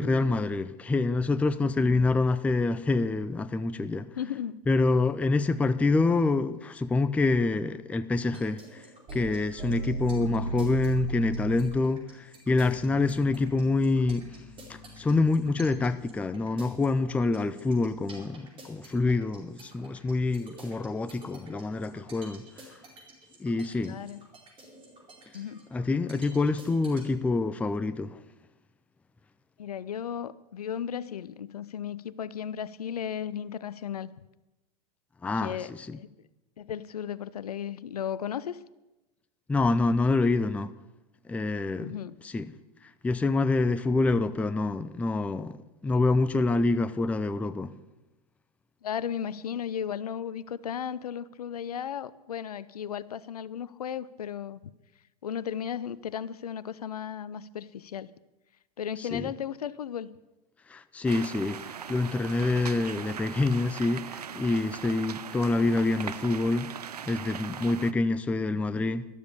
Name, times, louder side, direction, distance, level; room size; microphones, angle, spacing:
voice 1, 0.0-4.1 4.7-8.9 9.1-14.4 14.7-22.4 23.4-24.0 25.7-28.2 35.2-36.0 39.5-40.7 41.3-42.0 42.2-42.5 42.8-47.7 59.0-59.3 60.7-66.7 67.1-69.1, left 3 dB, 5° left, 0.5 m, -26 dB
voice 2, 1.8-2.2 4.2-4.6 10.3-10.6 23.9-24.2 25.3-25.6 29.6-34.1 35.4-36.1 36.6-38.6 41.8-42.2 48.8-54.6 55.2-58.1 58.8-60.1, left 8 dB, 65° left, 0.7 m, -35 dB
sound 1, 8.3-27.0, right 3 dB, 25° right, 4.7 m, -38 dB
sound 2, 12.5-18.5, left 2 dB, 25° left, 3.4 m, -50 dB
sound 3, 61.1-67.9, right 8 dB, 70° right, 0.6 m, -40 dB
13.0 x 12.5 x 7.0 m
figure-of-eight pair, 90°, 21 cm